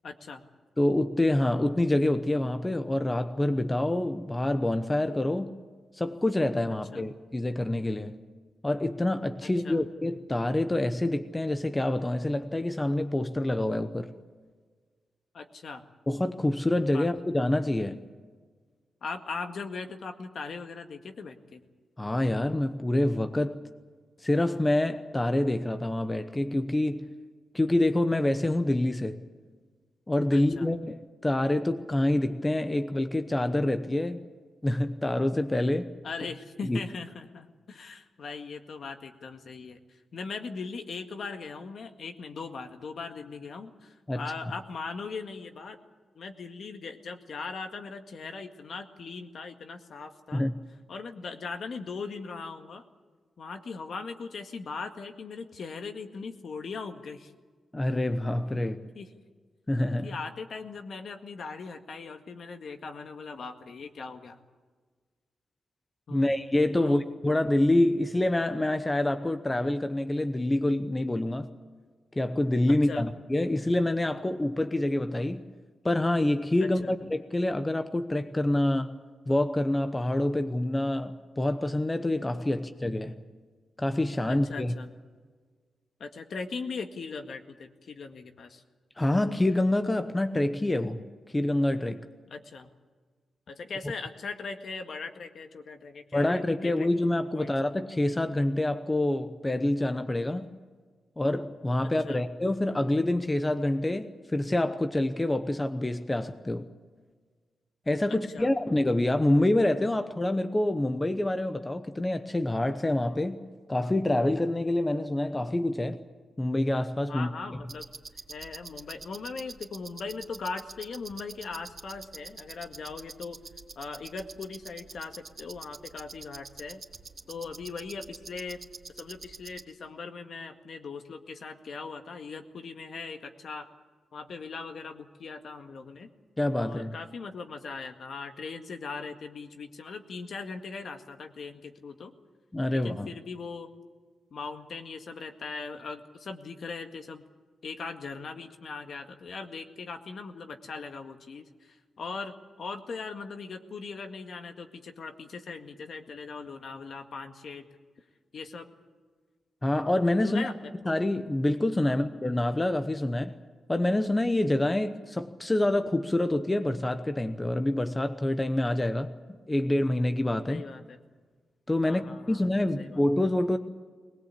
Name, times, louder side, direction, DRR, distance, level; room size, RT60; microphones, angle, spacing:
voice 1, 0.0-0.4 6.9-7.1 9.4-9.8 15.3-15.9 16.9-17.1 19.0-21.6 30.3-30.7 36.0-45.8 46.2-50.4 50.9-52.8 53.4-57.3 58.9-59.1 60.0-64.4 66.1-66.3 66.8-67.0 72.7-73.1 76.6-76.9 82.5-82.6 84.3-84.9 86.0-88.6 92.3-92.7 93.5-97.7 102.0-102.2 108.1-108.5 117.1-117.9 118.3-123.4 123.8-126.8 127.3-128.6 128.9-133.7 134.1-136.1 136.6-142.1 142.7-143.7 144.3-147.2 147.6-157.6 158.3-158.7 160.2-160.7 161.8-162.0 170.5-171.0 171.8-172.4 172.8-173.0, left 4 dB, 60° left, 6 dB, 1.9 m, -39 dB
voice 2, 0.8-5.5 5.9-8.2 8.6-14.1 16.1-18.0 22.0-23.6 24.2-27.1 27.5-29.2 30.1-34.2 34.6-35.9 36.7-36.8 44.1-44.2 50.3-50.5 57.7-58.9 59.7-60.1 66.1-71.5 72.1-75.4 75.8-78.9 79.3-83.1 83.8-84.7 89.0-91.0 91.3-92.0 96.1-100.5 101.2-106.7 107.9-113.4 113.7-116.0 116.4-117.3 136.4-136.9 142.5-143.1 159.6-160.5 160.8-163.3 163.7-169.1 169.5-170.6 171.7-173.6, left 1 dB, 15° left, 8 dB, 0.9 m, -26 dB
sound 1, 117.7-129.6, right 4 dB, 40° right, 3.0 m, -46 dB
21.5 x 20.0 x 8.5 m, 1.5 s
wide cardioid pair, 135°, 0 cm